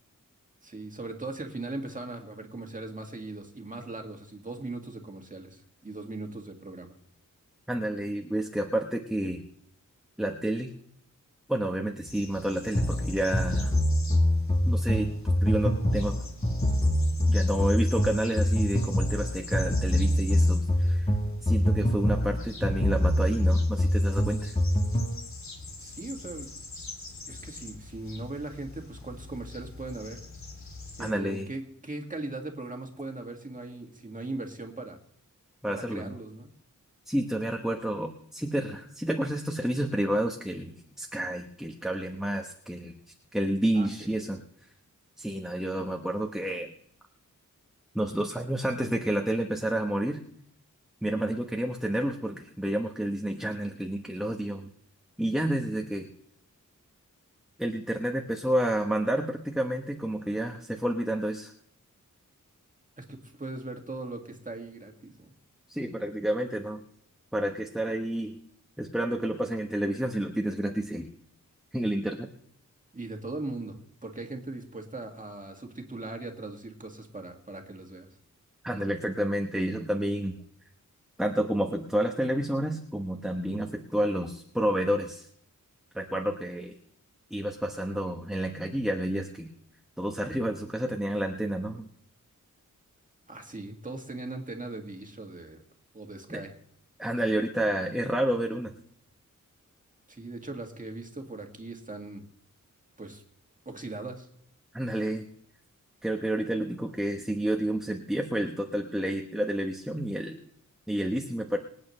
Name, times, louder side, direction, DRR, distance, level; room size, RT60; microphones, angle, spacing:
voice 1, 0.6-7.0 25.8-26.5 27.3-30.2 31.0-35.0 35.7-36.5 43.7-43.9 63.0-65.3 72.9-78.1 93.3-95.6 95.9-96.5 100.1-102.2 103.0-103.2 103.7-104.3, right 2 dB, 25° right, 3 dB, 2.0 m, -39 dB
voice 2, 7.7-9.4 10.2-10.7 11.5-13.7 14.6-15.1 15.4-16.2 17.3-21.1 21.4-24.6 31.0-31.5 35.6-36.1 37.1-42.9 43.3-44.7 45.2-46.7 47.9-50.2 51.0-54.7 55.2-56.1 57.6-61.5 65.7-66.8 67.3-68.4 68.8-71.1 71.7-72.3 78.6-80.4 81.2-85.3 85.9-86.8 87.3-89.5 90.0-91.9 96.3-96.4 97.0-98.7 104.7-105.3 106.0-110.4 110.9-111.6, right 1 dB, ahead, 2 dB, 1.1 m, -30 dB
sound 1, 12.0-31.1, left 3 dB, 60° left, 2.7 m, -44 dB
sound 2, 12.8-25.2, left 1 dB, 20° left, 1.4 m, -25 dB
25.0 x 8.8 x 3.2 m, 0.68 s
wide cardioid pair, 110°, 32 cm